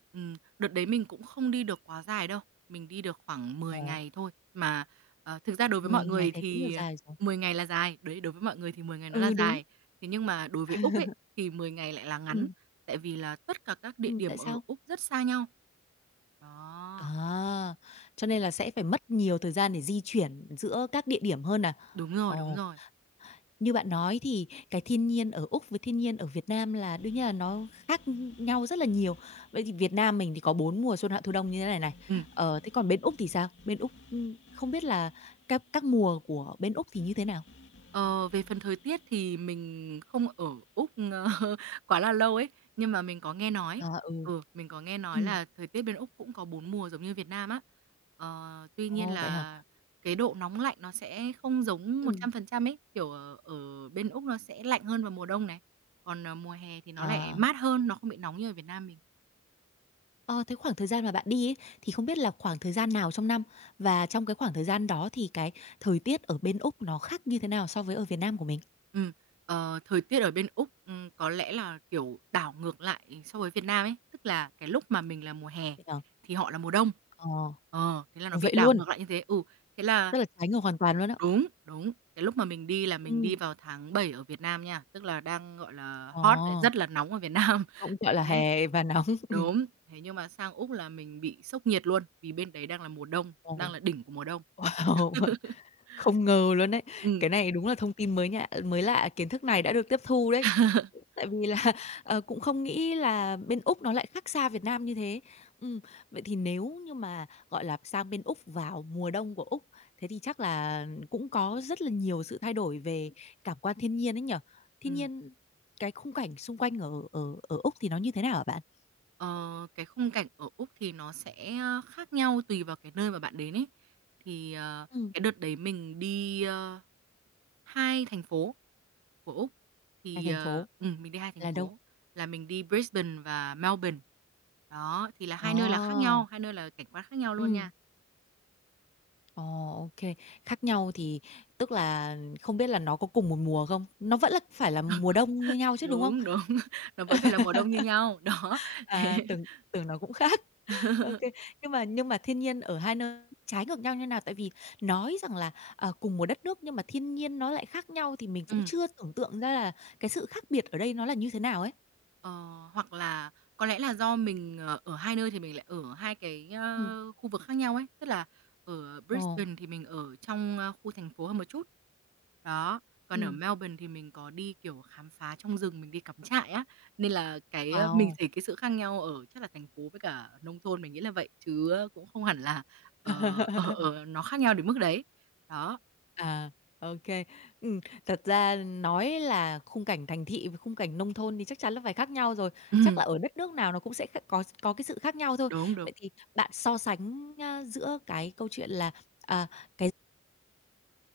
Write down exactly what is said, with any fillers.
Ừm, đợt đấy mình cũng không đi được quá dài đâu, mình đi được khoảng mười Ồ. ngày thôi. Mà, ờ, thực ra đối với mọi mười ngày người thế cũng là thì dài rồi. mười ngày là dài, đấy, đối với mọi người thì mười ngày nó là Ừ, đúng. dài. Thế nhưng mà đối với Úc ấy, thì mười ngày lại là ngắn, Ừm. tại vì là tất cả các địa Ừm, điểm tại ở sao? Úc rất xa nhau. Đó. À, cho nên là sẽ phải mất nhiều thời gian để di chuyển giữa các địa điểm hơn à? Đúng rồi, đúng Ồ. rồi. Như bạn nói thì cái thiên nhiên ở Úc với thiên nhiên ở Việt Nam là đương nhiên là nó khác nhau rất là nhiều. Vậy thì Việt Nam mình thì có bốn mùa xuân, hạ, thu, đông như thế này này. Ừm. Ờ, thế còn bên Úc thì sao? Bên Úc, ưm, không biết là các các mùa của bên Úc thì như thế nào? Ờ, về phần thời tiết thì mình không ở Úc, ơ, quá là lâu ấy, nhưng mà mình có nghe nói, À, ừ. ừ, mình có nghe nói Ừm. là thời tiết bên Úc cũng có bốn mùa giống như Việt Nam á. Ờ, tuy nhiên Ồ, vậy hả? là cái độ nóng lạnh nó sẽ không giống một Ừm. trăm phần trăm ấy, kiểu, ờ, ở bên Úc nó sẽ lạnh hơn vào mùa đông này, còn, ờ, mùa hè thì nó lại À. mát hơn, nó không bị nóng như ở Việt Nam mình. Ờ, thế khoảng thời gian mà bạn đi ấy, thì không biết là khoảng thời gian nào trong năm? Và trong cái khoảng thời gian đó thì cái thời tiết ở bên Úc nó khác như thế nào so với ở Việt Nam của mình? Ừm, ờ, thời tiết ở bên Úc, ừm, có lẽ là, kiểu, đảo ngược lại so với Việt Nam ấy, tức là cái lúc mà mình là mùa hè Vậy hả? thì họ là mùa đông. Ờ. Ờ, thế là nó Ồ, bị vậy đảo luôn? ngược lại như thế. Ừ, thế là Tức là trái ngược hoàn toàn luôn á. đúng, đúng, cái lúc mà mình đi là mình đi Ừm. vào tháng bảy ở Việt Nam nha, tức là đang, gọi là, hot, Ồ. rất là nóng ở Việt Nam. Cũng, gọi là, Đấy. hè và nóng. Ừm. Đúng, thế nhưng mà sang Úc là mình bị sốc nhiệt luôn, vì bên đấy đang là mùa đông, đang Ồ. là đỉnh của mùa đông. Wow! Không ngờ luôn đấy. Ừm. Cái này đúng là thông tin mới nhạ mới lạ, kiến thức này đã được tiếp thu đấy. Tại vì là, ờ, cũng không nghĩ là bên Úc nó lại khác xa Việt Nam như thế. Ừm, vậy thì nếu như mà, gọi là, sang bên Úc vào mùa đông của Úc, thế thì chắc là cũng có rất là nhiều sự thay đổi về cảm quan thiên nhiên ấy nhỉ? Thiên Ừm. nhiên cái khung cảnh xung quanh ở ở ở Úc thì nó như thế nào hả bạn? Ờ, cái khung cảnh ở Úc thì nó sẽ, ơ, khác nhau tùy vào cái nơi mà bạn đến ấy. Thì, ờ, Ừm. cái đợt đấy mình đi, ơ, hai thành phố của Úc, Hai thì, thành ờ phố. ừm, mình đi hai thành Là đâu? phố, là mình đi Brisbane và Melbourne. Đó, thì là hai nơi là khác Ồ! nhau, hai nơi là cảnh quan khác nhau luôn Ừm. nha. Ồ, ô kê. Khác nhau thì tức là không biết là nó có cùng một mùa không? Nó vẫn là phải là mùa đông như nhau chứ, đúng không? Đúng, đúng, nó vẫn phải là mùa đông như nhau, đó, À, thế tưởng tưởng nó cũng khác. Ô kê. Nhưng mà nhưng mà thiên nhiên ở hai nơi trái ngược nhau như nào? Tại vì nói rằng là, ờ, cùng một đất nước nhưng mà thiên nhiên nó lại khác nhau thì mình cũng Ừm. chưa tưởng tượng ra là cái sự khác biệt ở đây nó là như thế nào ấy. Ờ, hoặc là có lẽ là do mình, ờ, ở hai nơi thì mình lại ở hai cái, Ừm. ơ, khu vực khác nhau ấy. Tức là ở Ồ. Brisbane thì mình ở trong, ơ, khu thành phố hơn một chút. Đó, còn ở Ừm. Melbourne thì mình có đi, kiểu, khám phá trong rừng, mình đi cắm trại á, nên là cái, ơ, mình Wow! thấy cái sự khác nhau ở chắc là thành phố với cả nông thôn, mình nghĩ là vậy, chứ, ơ, cũng không hẳn là, ờ, ờ, ờ, nó khác nhau đến mức đấy. Đó. À, ô kê. Ừm, thật ra nói là khung cảnh thành thị với khung cảnh nông thôn thì chắc chắn là phải khác nhau rồi. Chắc Ừm. là ở đất nước nào nó cũng sẽ khác có có cái sự khác nhau thôi. Đúng, đúng. Vậy thì bạn so sánh, a, giữa cái câu chuyện là, à, cái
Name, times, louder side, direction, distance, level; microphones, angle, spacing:
voice 1, 0.1-2.4 2.7-4.8 5.3-6.9 7.2-9.6 10.0-11.1 11.4-12.5 12.9-15.5 16.4-17.1 22.0-22.8 32.1-32.3 37.9-42.5 42.8-43.8 44.3-47.6 48.2-49.6 50.0-55.6 56.1-59.0 68.9-69.1 69.5-74.0 74.2-75.8 76.3-76.9 77.7-78.8 79.1-79.4 79.8-80.1 81.2-87.9 88.2-88.4 89.3-94.4 95.1-95.4 95.9-96.1 97.0-97.2 100.4-100.8 114.9-115.1 119.2-123.7 124.3-124.9 125.1-126.8 127.7-128.5 129.3-129.5 130.0-131.8 132.2-134.0 134.7-137.7 144.9-145.0 145.4-145.5 145.8-149.6 150.7-151.2 158.5-158.7 162.2-163.3 163.6-168.3 168.7-171.7 172.4-172.8 173.1-176.6 177.0-182.6 183.1-185.0 185.5-185.8 192.7-193.0 195.5-195.9, right 9 dB, 90° right, 0.3 m, -32 dB
voice 2, 5.8-7.2 9.1-9.6 10.7-11.1 12.3-12.5 14.1-14.6 17.0-22.0 22.3-22.9 23.2-32.1 32.4-37.4 43.8-44.3 45.1-45.4 48.9-49.4 52.0-52.3 57.0-57.4 60.3-68.6 75.9-76.0 77.2-77.6 78.3-78.8 80.1-81.2 83.1-83.4 86.1-86.7 87.8-89.5 93.5-93.7 94.6-95.3 96.0-100.4 101.2-114.4 114.8-115.3 115.8-118.6 124.9-125.1 130.2-130.7 131.4-131.7 135.4-136.2 137.4-137.7 139.4-146.1 147.1-147.8 148.5-149.5 149.7-150.4 150.7-161.7 166.8-166.9 169.1-169.4 173.1-173.4 177.7-178.1 183.1-183.9 186.2-186.5 186.8-195.7 196.4-198.9 199.3-199.9, left 4 dB, 30° left, 0.4 m, -31 dB
sound 1, 27.0-41.1, left 2 dB, 60° left, 2.8 m, -58 dB
head